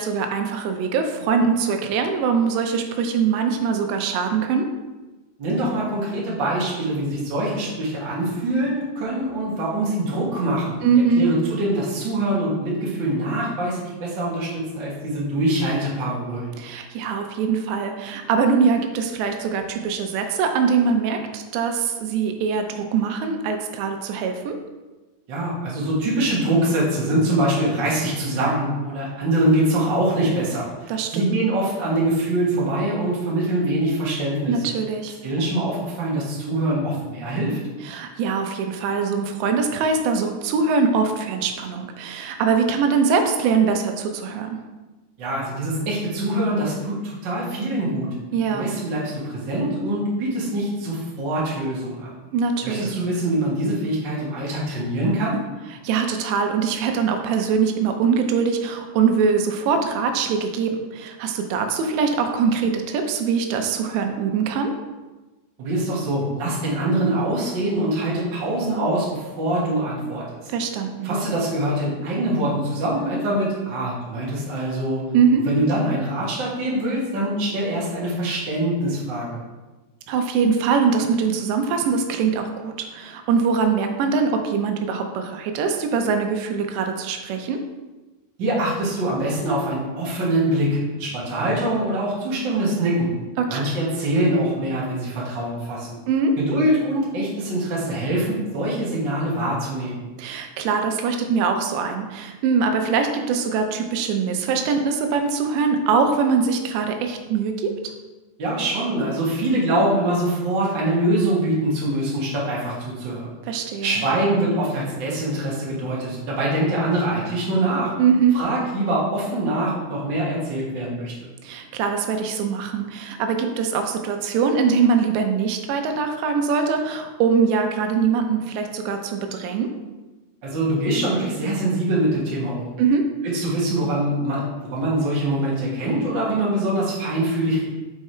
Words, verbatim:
Sogar einfache Wege, Freunden zu erklären, warum solche Sprüche manchmal sogar schaden können? Nenn doch mal konkrete Beispiele, wie sich solche Sprüche anfühlen können und warum sie Druck machen. Erkläre Mhm. zudem, dass Zuhören und Mitgefühl nachweislich besser unterstützt als diese Durchhalteparolen. Ja, auf jeden Fall. Aber nun ja, gibt es vielleicht sogar typische Sätze, an denen man merkt, dass sie eher Druck machen, als gerade zu helfen? Ja, also so typische Drucksätze sind zum Beispiel reiß dich zusammen oder anderen geht's doch auch nicht besser. Das Sie stimmt, gehen oft an den Gefühlen vorbei und vermitteln wenig Verständnis. natürlich. Ist dir denn schon mal aufgefallen, dass Zuhören oft mehr hilft? Ja, auf jeden Fall. So im Freundeskreis, da sorgt Zuhören oft für Entspannung. Aber wie kann man denn selbst lernen, besser zuzuhören? Ja, also dieses echte Zuhören, das tut total vielen gut. Am Ja, besten bleibst du präsent und bietest nicht sofort Lösungen an. Möchtest natürlich. du wissen, wie man diese Fähigkeit im Alltag trainieren kann? Ja, total. Und ich werde dann auch persönlich immer ungeduldig und will sofort Ratschläge geben. Hast du dazu vielleicht auch konkrete Tipps, wie ich das Zuhören üben kann? Probier es doch so. Lass den anderen ausreden und halte Pausen aus, bevor du antwortest. Verstanden. Fasse das Gehörte in eigenen Worten zusammen, etwa mit, ah, du meintest also. Und wenn Mhm. du dann einen Ratschlag geben willst, dann stell erst eine Verständnisfrage. Auf jeden Fall. Und das mit dem Zusammenfassen, das klingt auch gut. Und woran merkt man denn, ob jemand überhaupt bereit ist, über seine Gefühle gerade zu sprechen? Hier achtest du am besten auf einen offenen Blick, entspannte Haltung oder auch zustimmendes Nicken. Okay. Manche erzählen auch mehr, wenn sie Vertrauen fassen. Mhm. Geduld und echtes Interesse helfen, solche Signale wahrzunehmen. Klar, das leuchtet mir auch so ein. Hm, aber vielleicht gibt es sogar typische Missverständnisse beim Zuhören, auch wenn man sich gerade echt Mühe gibt. Ja, schon. Also viele glauben immer sofort eine Lösung bieten zu müssen, statt einfach zuzuhören. Verstehe. Schweigen wird oft als Desinteresse gedeutet. Dabei denkt der andere eigentlich nur nach. Mhm. Frag lieber offen nach, ob noch mehr erzählt werden möchte. Klar, das werde ich so machen. Aber gibt es auch Situationen, in denen man lieber nicht weiter nachfragen sollte, um ja gerade niemanden vielleicht sogar zu bedrängen? Also du gehst schon wirklich sehr sensibel mit dem Thema um. Mhm. Willst du wissen, woran man, woran man solche Momente erkennt oder wie man besonders feinfühlig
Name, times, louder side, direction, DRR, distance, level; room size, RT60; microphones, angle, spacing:
voice 1, 0.0-4.7 10.8-11.3 16.6-24.6 30.9-31.4 34.5-35.2 37.8-44.6 48.3-48.7 52.3-52.9 55.8-64.7 70.5-71.1 75.1-75.4 80.1-87.6 93.4-93.6 96.1-96.4 100.2-107.8 113.5-114.0 118.0-118.4 121.4-129.7 132.8-133.0, right 5 dB, 90° right, 5 dB, 3.0 m, -22 dB
voice 2, 5.4-10.8 11.1-16.5 25.3-34.5 35.2-37.6 45.2-48.1 48.5-52.2 52.6-55.4 65.6-70.4 71.0-75.0 75.4-79.4 88.4-93.1 93.5-96.0 96.4-100.0 108.4-113.3 113.8-117.9 118.3-121.1 130.4-132.7 133.3-134.4 134.7-137.6, right 1 dB, 70° right, -6 dB, 1.0 m, -24 dB
7.3 x 4.8 x 4.3 m, 1.2 s
omnidirectional pair, 4.9 m